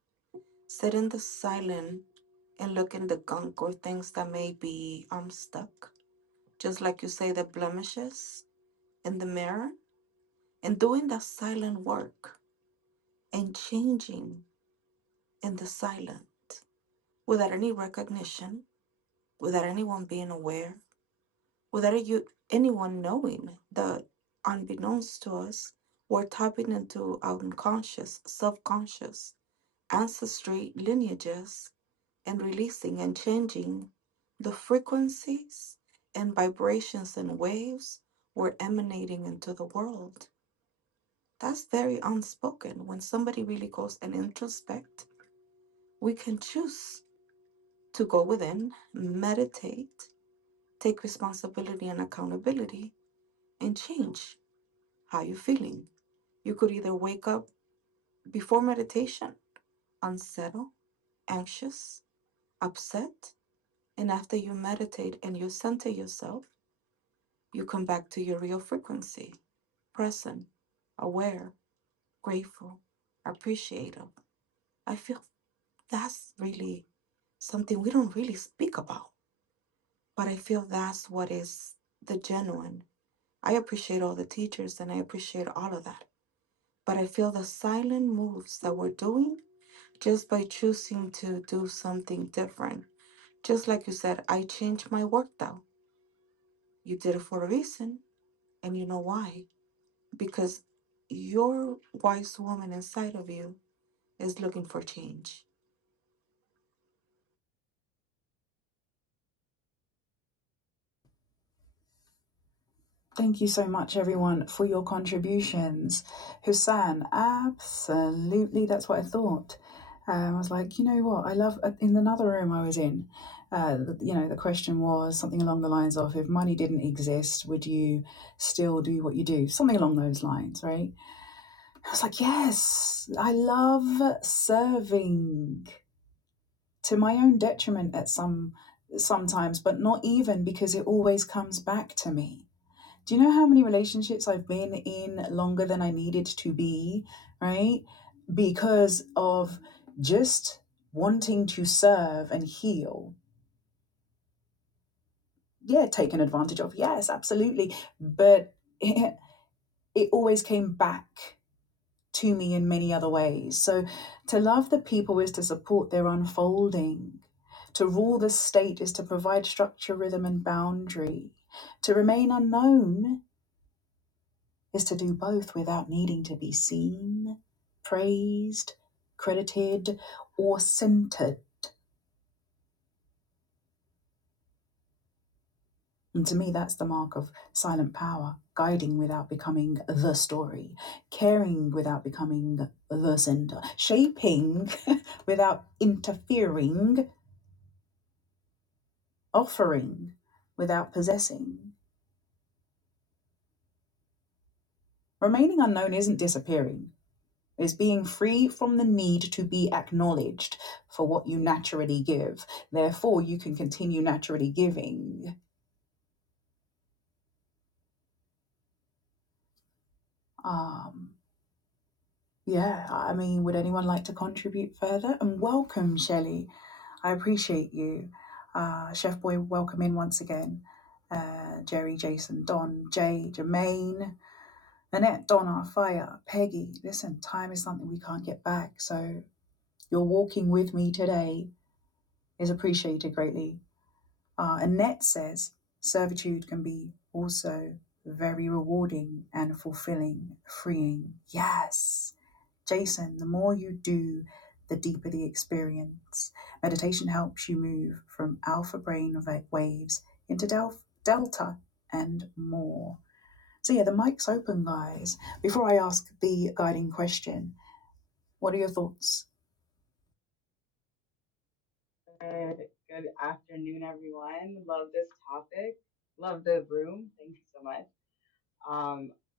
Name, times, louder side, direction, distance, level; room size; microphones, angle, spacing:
voice 1, 0.7-2.0 2.6-5.7 6.6-8.4 9.0-9.7 10.6-12.4 13.3-14.4 15.4-16.2 16.5-16.6 17.3-18.6 19.4-20.8 21.7-22.2 22.5-24.0 24.4-25.7 26.1-29.3 29.9-31.7 32.3-33.9 34.4-35.7 36.1-38.0 38.4-40.1 41.4-44.8 46.0-47.0 47.9-50.1 50.8-52.9 53.6-54.3 55.1-55.8 56.4-57.4 58.3-59.3 60.0-60.7 61.3-62.0 62.6-63.3 64.0-66.4 67.5-69.4 69.9-70.4 71.0-71.5 72.2-72.8 73.2-74.1 74.9-75.2 75.9-76.8 77.4-79.1 80.2-81.7 82.1-82.8 83.4-86.0 86.9-89.4 89.7-92.8 93.2-95.6 96.9-98.0 98.6-99.4 100.2-100.6 101.1-101.8 102.0-103.6 104.2-105.4, right 6 dB, 40° right, 0.5 m, -31 dB
voice 2, 113.2-135.8 136.8-142.3 142.8-148.0 148.3-150.6 150.9-153.1 155.6-158.5 158.8-159.2 159.9-161.3 162.1-167.1 167.5-173.2 174.7-177.3 177.8-178.6 179.2-181.4 186.1-197.1 199.3-200.1 200.6-201.7 205.2-206.9 207.6-215.3 220.4-221.1 222.5-230.6 231.1-234.5 234.9-239.2 239.9-241.5 242.4-243.6 244.4-245.5 245.8-247.8 248.1-252.1 252.7-254.4 254.7-260.0 260.3-260.7 261.0-261.6 261.9-262.9 263.6-267.5 268.4-269.2, left 4 dB, 10° left, 0.5 m, -27 dB
voice 3, 272.2-275.7 276.2-277.8 278.6-279.1, left 6 dB, 45° left, 0.8 m, -36 dB
2.3 x 2.0 x 2.6 m
cardioid pair, 135°, 37 cm